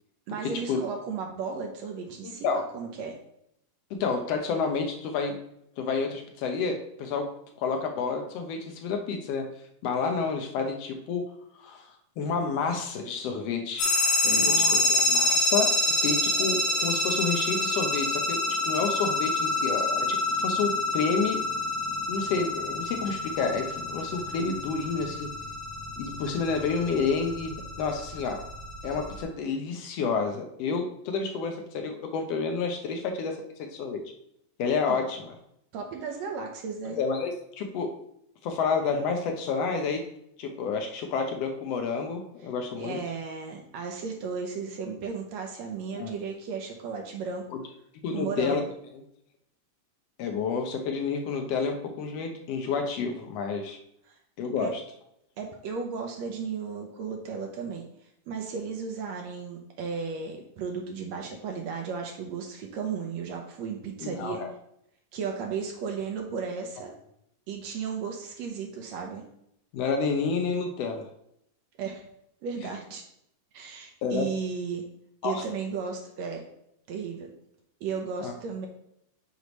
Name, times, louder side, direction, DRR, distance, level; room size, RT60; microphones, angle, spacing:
voice 1, 0.3-3.2 14.3-15.5 34.9-35.0 35.7-37.0 42.8-47.4 48.1-48.6 54.1-54.2 54.6-54.7 55.4-57.8 58.3-64.4 65.1-66.9 67.5-69.2 71.8-72.0 72.4-73.0 73.5-74.8 75.2-76.4 76.9-77.3 77.8-78.7, right 5 dB, 75° right, 2 dB, 1.7 m, -35 dB
voice 2, 3.9-5.4 5.8-7.3 7.6-9.4 9.8-11.2 11.6-11.9 12.2-13.9 14.2-15.7 16.0-20.2 20.4-21.4 22.1-25.3 26.0-28.4 28.8-33.4 33.7-34.0 34.6-35.2 36.8-37.9 38.4-40.0 40.4-43.0 45.9-46.1 47.5-47.6 48.0-48.6 48.9-49.0 50.2-53.8 54.4-54.8 64.0-64.5 69.7-71.1 74.0-74.3 75.2-75.5 78.2-78.3, left 5 dB, 75° left, 4 dB, 1.4 m, -29 dB
sound 1, 13.8-29.2, left 2 dB, 60° left, 2.9 m, -27 dB
8.2 x 3.1 x 5.2 m, 0.75 s
omnidirectional pair, 3.8 m